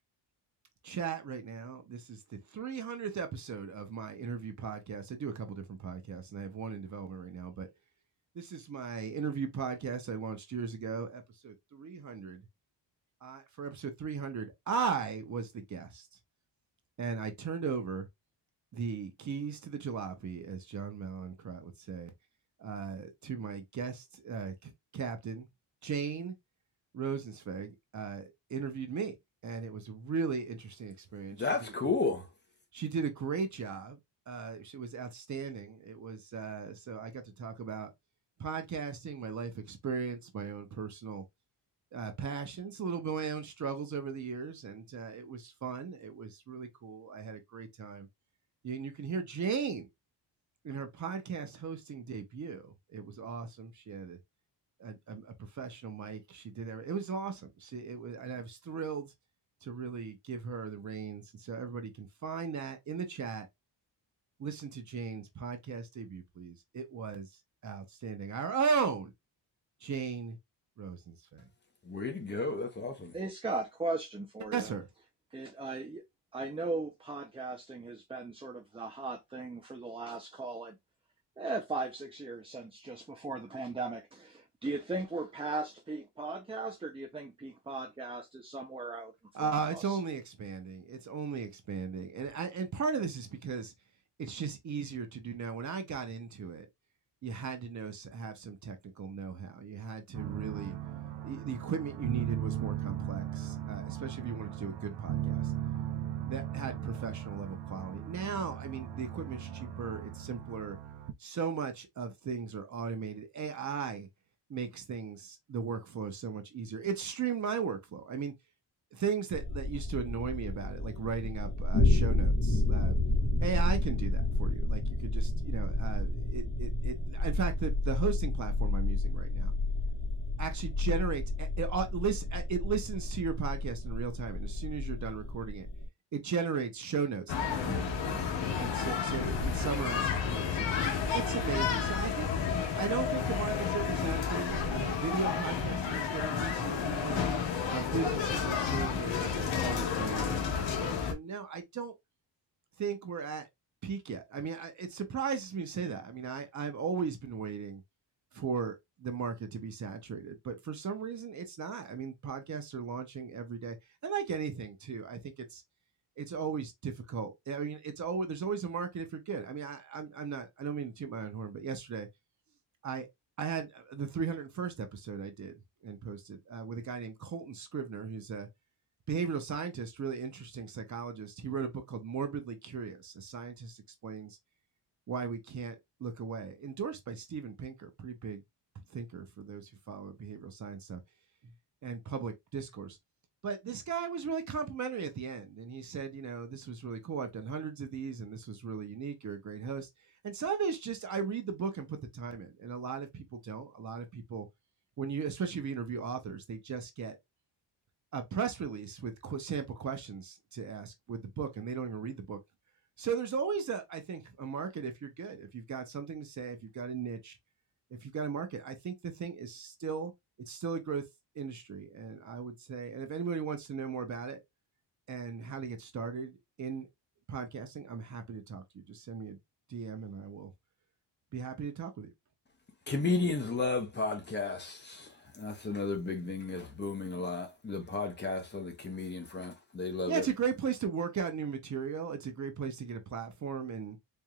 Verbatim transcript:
chat right now. This is the three hundredth episode of my interview podcast. I do a couple different podcasts, and I have one in development right now, but this is my interview podcast I launched years ago, episode three hundred. Uh, for episode three hundred, I was the guest, and I turned over the keys to the jalopy, as John Mallinckrodt would say, uh, to my guest uh, c- captain, Jane Rosenzweig, uh, interviewed me, and it was a really interesting experience. That's she cool. She did a great job. Uh, she was outstanding. It was uh, so I got to talk about podcasting, my life experience, my own personal uh, passions, a little bit of my own struggles over the years, and uh, it was fun. It was really cool. I had a great time. And you can hear Jane in her podcast hosting debut. It was awesome. She had a, a, a professional mic. She did everything. It was awesome. She, it was, and I was thrilled to really give her the reins. And so everybody can find that in the chat. Listen to Jane's podcast debut, please. It was outstanding. Our own Jane Rosenzweig. Way to go. That's awesome. Hey, Scott, question for you. Yes, sir. It, I, I know podcasting has been sort of the hot thing for the last, call it, eh, five, six years since just before the pandemic. Do you think we're past peak podcast, or do you think peak podcast is somewhere out in front uh, of It's us? only expanding. It's only expanding. And I, and part of this is because it's just easier to do now. When I got into it, you had to know have some technical know-how. You had to really, the, the equipment you needed was more complex, uh, especially if you wanted to do a good podcast that had professional level quality. Now, I mean, the equipment's cheaper, it's simpler. So much of things are automated. A I makes things, the workflow so much easier. It streamed my workflow. I mean, things that, that used to annoy me about it, like writing up uh, show notes. Uh, A I can do that for you. Like you could just, you know, uh, it, it, it, in fact, the, the hosting platform I'm using right now actually generates, it, it, it listens to your podcast in real time. And as soon as you're done recording it, it generates show notes. So, so it can summarize. It's amazing. So I, think, I don't think the market is exactly video podcasting is where no, I don't think we're at peak yet. I mean, I, it surprises me to say that. I mean, I, I've always been waiting for the market to be saturated, but for some reason it's not. I mean, podcasts are launching every day. And like anything too, I think it's, it's always difficult. I mean, it's always, there's always a market if you're good. I mean, I, I'm, I'm not, I don't mean to toot my own horn, but yesterday I, I had the three hundred first episode I did and posted uh, with a guy named Colton Scrivener, who's a behavioral scientist, really interesting psychologist. He wrote a book called Morbidly Curious. A scientist explains why we can't look away. Endorsed by Steven Pinker, pretty big thinker for those who follow behavioral science stuff and public discourse. But this guy was really complimentary at the end. And he said, you know, this was really cool. I've done hundreds of these and this was really unique. You're a great host. And some of it is just, I read the book and put the time in. And a lot of people don't. A lot of people, when you, especially if you interview authors, they just get a press release with qu- sample questions to ask with the book, and they don't even read the book. So there's always, a, I think, a market if you're good. If you've got something to say, if you've got a niche, if you've got a market. I think the thing is still, it's still a growth industry. And I would say, and if anybody wants to know more about it and how to get started in podcasting, I'm happy to talk to you. Just send me a D M and I will be happy to talk with you. Comedians love podcasts. That's another big thing that's booming a lot. The podcast on the comedian front, they love it. Yeah, it's it. a great place to work out new material. It's a great place to get a platform and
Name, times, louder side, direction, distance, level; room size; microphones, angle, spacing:
voice 1, 0.8-7.7 8.3-12.4 13.2-16.1 17.0-18.1 18.7-22.1 22.6-25.5 25.8-26.3 26.9-29.2 29.4-31.5 31.9-32.0 32.7-34.0 34.3-37.9 38.4-41.2 41.9-48.1 48.6-49.9 50.6-54.2 54.8-57.3 57.7-59.1 59.6-63.5 64.4-67.3 67.6-69.1 69.8-70.4 70.8-71.5 74.5-74.9 89.3-93.7 94.2-96.7 97.2-100.7 101.2-105.5 106.3-110.8 111.2-114.1 114.5-118.3 118.9-123.0 123.4-129.5 130.4-135.7 136.1-140.7 141.1-142.3 142.7-147.3 147.7-151.9 152.8-153.5 153.8-157.8 158.3-163.8 164.0-165.6 166.2-172.1 172.8-173.1 173.4-178.5 179.1-184.4 185.1-188.4 188.9-191.0 191.8-193.0 193.4-199.9 200.2-204.5 205.0-207.2 208.1-212.4 213.0-217.4 217.9-220.1 220.4-221.0 221.3-224.4 225.1-226.9 227.3-229.4 229.7-230.5 231.3-232.1 240.1-244.0, right 6 dB, 40° right, 0.9 m, -37 dB
voice 2, 31.4-32.3 71.9-73.1 232.9-240.2, left 3 dB, 25° left, 0.9 m, -33 dB
voice 3, 73.1-74.7 75.3-76.0 76.3-80.8 81.4-89.1 89.4-90.0, right 3 dB, 15° right, 0.6 m, -38 dB
sound 1, 100.1-111.1, right 11 dB, 80° right, 0.8 m, -37 dB
sound 2, 119.3-135.9, left 2 dB, 45° left, 1.6 m, -30 dB
sound 3, 137.3-151.1, left 6 dB, 90° left, 1.3 m, -31 dB
4.4 x 3.4 x 2.3 m
wide cardioid pair, 165°, 43 cm